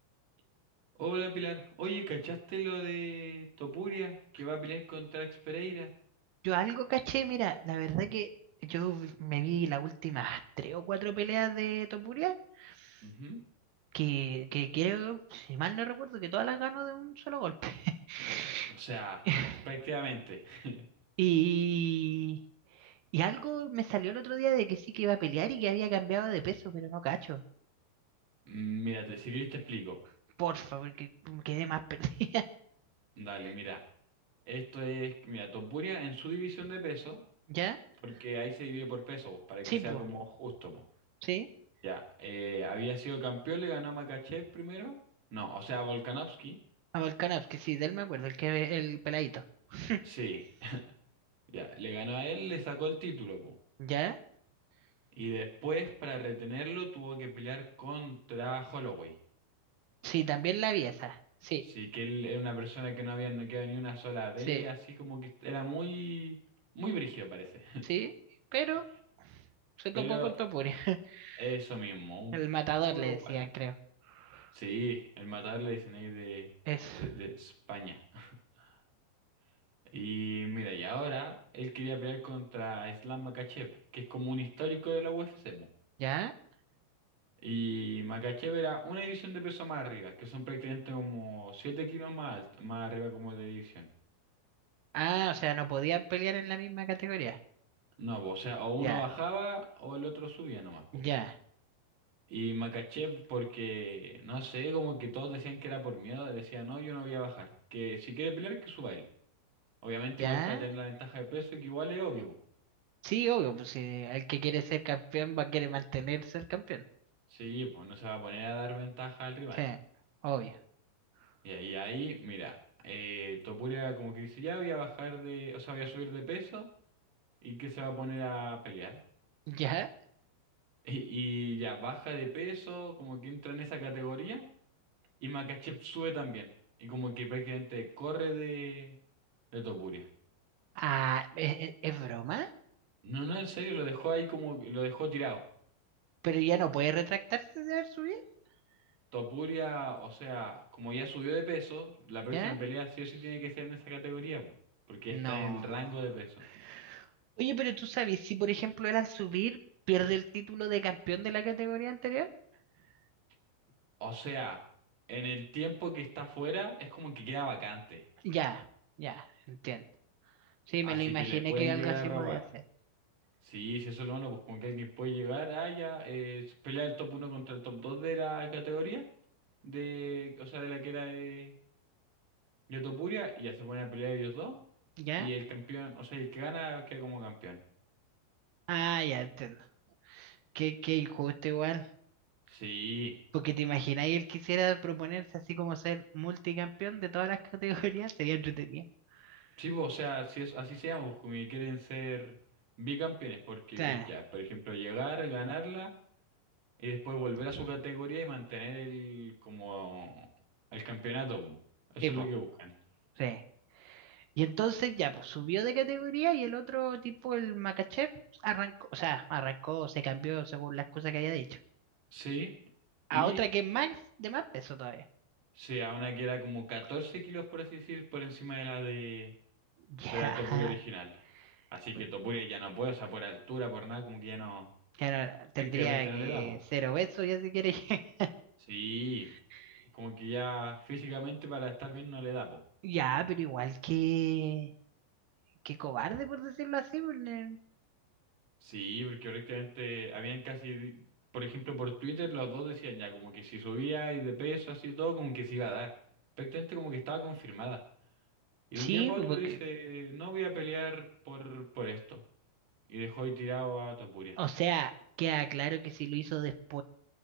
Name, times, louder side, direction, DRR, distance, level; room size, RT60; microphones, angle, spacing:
voice 1, 1.0-5.9 13.0-13.4 18.7-19.2 19.7-20.9 28.5-30.0 33.2-33.8 34.5-37.2 38.0-40.8 41.8-45.0 45.3-46.6 50.0-50.8 51.5-53.5 55.2-59.1 61.6-66.4 66.8-67.8 69.9-70.3 71.4-72.4 72.9-73.4 74.5-76.5 77.0-78.8 79.9-85.7 87.4-93.9 98.0-101.0 102.3-109.0 109.8-112.3 117.3-119.6 121.4-122.6 122.8-126.7 127.4-129.0 130.9-134.4 135.2-136.5 136.8-139.0 139.5-140.1 143.0-145.4 149.1-154.6 154.9-156.5 164.0-164.6 165.1-168.0 170.8-172.4 173.4-179.0 179.6-181.5 182.7-184.6 185.2-187.6 192.5-193.2 199.6-202.4 202.8-205.9 206.8-210.3 210.7-211.6 212.0-212.8 222.1-222.5 223.1-223.4 225.6-229.3 230.1-231.2 231.7-234.7 235.6-236.6 238.7-239.3 239.9-242.6 248.6-250.9 251.3-255.9 256.4-257.8 258.7-262.2 262.9-264.4, right 3 dB, 60° right, 1 dB, 4.0 m, -38 dB
voice 2, 6.4-8.3 8.6-13.0 13.9-18.7 19.3-19.7 21.2-22.4 22.8-27.4 30.4-32.4 33.4-33.5 37.5-37.8 39.6-40.0 41.2-41.5 46.9-49.4 49.7-50.0 53.8-54.2 60.0-61.6 64.5-64.6 67.8-68.1 68.5-68.8 69.8-71.5 72.3-73.7 74.1-74.5 76.7-77.1 86.0-86.3 94.9-97.4 98.8-99.1 100.9-101.4 110.2-110.7 113.0-116.8 119.5-119.8 120.2-120.6 129.5-129.9 140.8-142.5 146.2-148.2 152.3-152.6 155.1-155.9 156.5-157.1 157.4-159.6 159.9-162.3 168.2-168.6 169.0-169.8 170.7-172.4 185.0-185.3 188.7-189.6 190.1-191.9 193.3-198.9 199.2-199.4 203.8-204.1 212.0-212.3 213.2-213.4 213.8-218.1 218.4-221.6 223.1-225.0 229.9-230.8 232.0-232.1 235.0-238.3 239.5-239.8 242.8-244.7 245.7-247.6 258.8-259.6 264.4-264.9 265.2-266.8, right 12 dB, 90° right, 8 dB, 2.3 m, -33 dB
23.5 x 11.0 x 4.5 m, 0.62 s
omnidirectional pair, 5.8 m